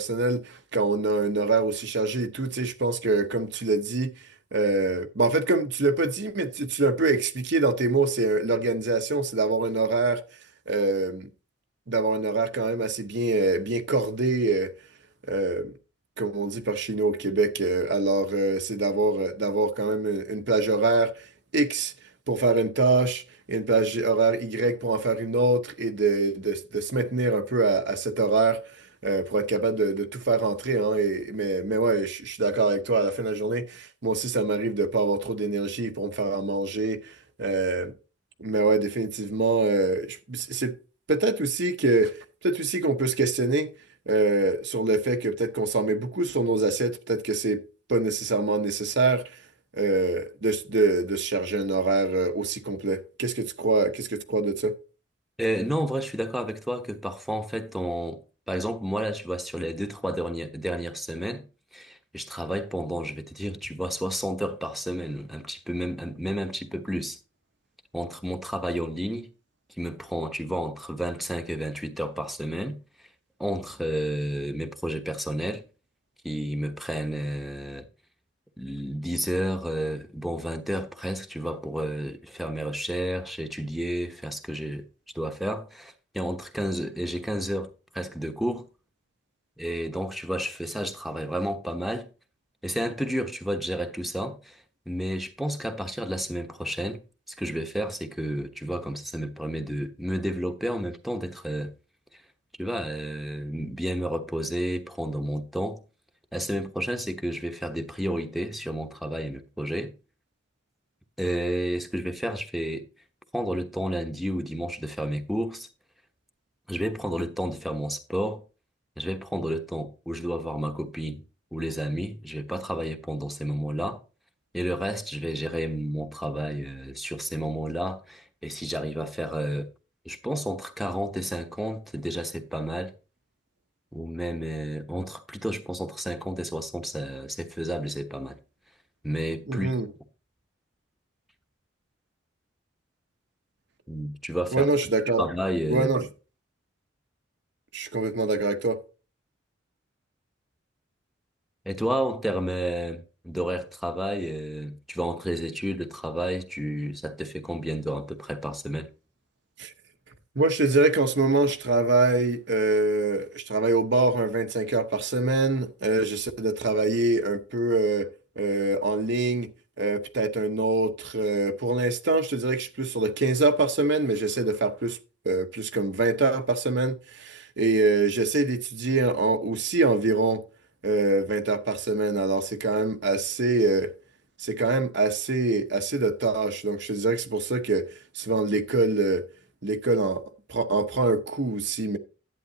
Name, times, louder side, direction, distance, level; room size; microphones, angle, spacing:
voice 1, 0.0-4.1 4.5-10.2 10.7-11.3 11.9-14.7 15.3-15.7 16.2-21.1 21.5-21.9 22.3-23.2 23.5-28.6 29.0-37.0 37.4-37.9 38.4-40.7 41.1-42.1 42.4-43.7 44.1-47.6 47.9-49.2 49.7-54.7 139.5-139.9 144.5-145.2 145.7-146.0 147.7-148.8 159.6-159.7 160.4-168.1 168.4-169.5 169.8-175.0 175.2-180.4 180.8-183.9 184.4-187.8 188.1-189.2 189.6-190.2 190.5-192.0, right 3 dB, 65° right, 1.1 m, -24 dB
voice 2, 55.4-58.2 58.5-61.5 61.7-67.2 67.9-69.3 69.8-72.8 73.4-75.6 76.2-77.9 78.6-84.8 85.1-88.7 89.6-92.1 92.6-101.7 102.6-105.8 106.3-109.9 111.2-112.9 113.3-115.7 116.7-118.4 119.0-121.2 121.5-124.0 124.5-129.7 130.0-132.9 133.9-138.4 139.0-139.7 143.9-144.7 145.2-145.9 151.7-158.9, equal, ahead, 1.1 m, -31 dB
11.0 x 8.9 x 2.8 m
head